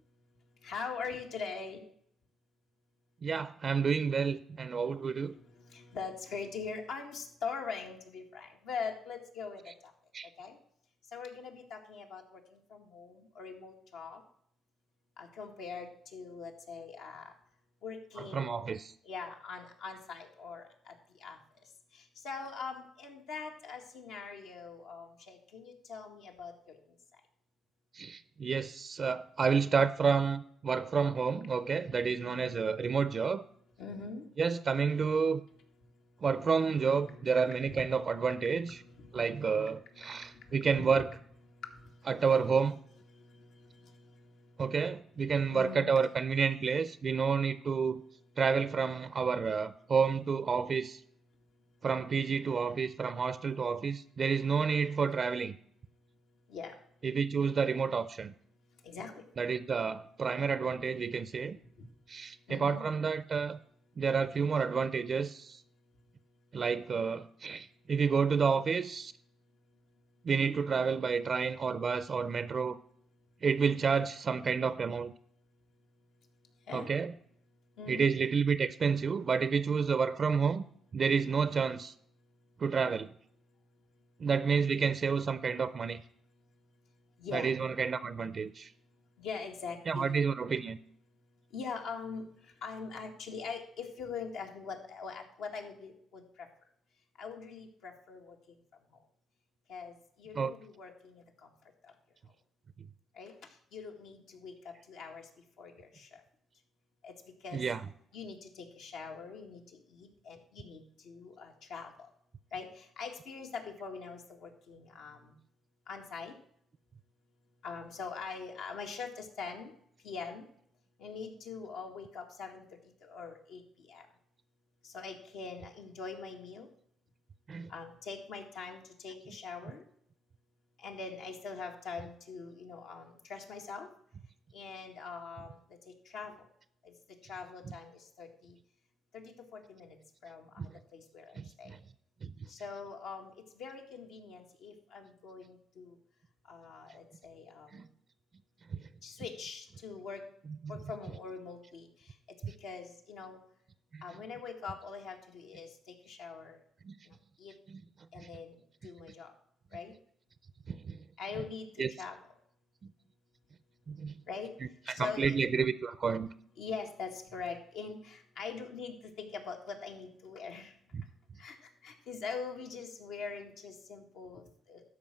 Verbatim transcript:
How are you today? Yeah, I'm doing well. And what would you? That's great to hear. I'm starving, to be frank, but let's go with the topic, okay? So, we're going to be talking about working from home or remote job uh, compared to, let's say, uh, Work from working, office. yeah, on, on site or at the office. So, um, in that uh, scenario, um, Shay, can you tell me about your insight? Yes, uh, I will start from work from home. Okay, that is known as a remote job. Mm-hmm. Yes, coming to work from job, there are many kind of advantage. Like uh, we can work at our home. Okay, we can work at our convenient place. We no need to travel from our uh, home to office, from P G to office, from hostel to office. There is no need for traveling Yeah, if we choose the remote option. exactly. That is the primary advantage we can say. Apart Mm-hmm. from that, uh, there are few more advantages. Like uh, if we go to the office, we need to travel by train or bus or metro. It will charge some kind of amount. Yeah. Okay, it is Mm-hmm. little bit expensive. But if we choose the work from home, there is no chance to travel. That means we can save some kind of money. That Yeah, is one kind of advantage. yeah, Yeah, what is exactly. your opinion? Yeah, um, I'm actually I if you're going to ask me what what, what I would would prefer, I would really prefer working from home because you're going to be Okay. working in the comfort of your home, right? You don't need to wake up two hours before your shift. It's because Yeah. you need to take a shower, you need to eat, and you need to uh, travel, right? I experienced that before when I was still working um, on site. Um, so I uh, my shift is ten p m. I need to uh, wake up seven thirty or eight p m so I can enjoy my meal, uh, take my time to take a shower, and then I still have time to you know um, dress myself and um, let's say travel. It's the travel time is thirty, thirty to forty minutes from uh, the place where I stay. So um, it's very convenient if I'm going to uh, let's say um, switch to work work from home or remotely. It's because you know um, when I wake up, all I have to do is take a shower, you know, eat, and then do my job. Right? I don't need to Yes, travel. Right? I So completely agree with your point. yes, that's correct. And I don't need to think about what I need to wear because I will be just wearing just simple.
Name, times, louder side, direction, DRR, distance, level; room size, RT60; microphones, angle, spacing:
voice 1, 0.6-1.8 4.8-5.0 5.3-9.6 10.4-10.6 11.1-14.2 15.2-17.3 17.8-18.6 19.0-20.9 21.2-21.4 21.9-26.8 32.2-32.6 33.8-34.2 36.9-41.9 42.2-42.6 42.9-44.3 45.5-46.1 56.5-56.7 58.8-59.2 62.5-62.9 76.7-76.9 77.8-78.1 87.2-87.6 89.2-90.3 91.5-92.3 92.6-96.5 97.2-98.4 99.7-101.2 103.2-103.3 103.7-104.5 104.9-105.3 105.6-106.2 107.0-107.1 107.4-107.6 108.1-109.6 109.9-111.9 112.5-115.3 115.9-116.4 117.6-119.7 120.0-120.4 121.0-122.6 123.0-123.6 123.9-124.0 124.8-126.7 127.7-129.8 130.8-133.9 134.5-135.6 136.1-136.3 137.3-138.6 139.1-140.0 140.2-141.7 142.5-145.9 146.5-147.8 149.0-150.2 150.7-151.9 152.6-153.4 154.0-156.6 157.4-157.5 158.1-159.3 159.7-159.9 161.2-161.7 162.0-162.2 164.3-164.5 164.9-165.4 166.6-170.7 171.4-171.6 171.8-174.8, left 5 dB, 85° left, 2 dB, 1.9 m, -43 dB
voice 2, 3.2-5.3 10.1-10.3 18.2-18.9 27.9-33.4 34.4-35.4 36.2-38.8 39.1-41.1 42.1-42.8 44.6-48.0 48.4-51.0 51.8-55.6 57.0-58.3 59.4-61.6 62.1-63.6 64.0-65.6 66.5-69.1 70.2-72.8 73.4-75.1 76.7-77.1 77.9-80.6 80.9-81.9 82.6-83.1 84.2-86.0 87.3-88.7 89.9-90.8 100.4-100.5 107.5-107.8 127.5-127.7 140.6-140.8 141.4-141.8 142.2-142.3 147.7-147.9 148.7-148.8 150.6-150.8 152.4-152.5 153.9-154.0 156.8-157.0 157.7-157.8 158.2-158.3 160.7-161.0 161.8-161.9 162.8-162.9 163.9-164.2 165.0-166.3 170.9-171.0, right 5 dB, 45° right, 15 dB, 0.5 m, -30 dB
12.5 x 4.8 x 7.5 m, 0.66 s
cardioid pair, 90°, 0 cm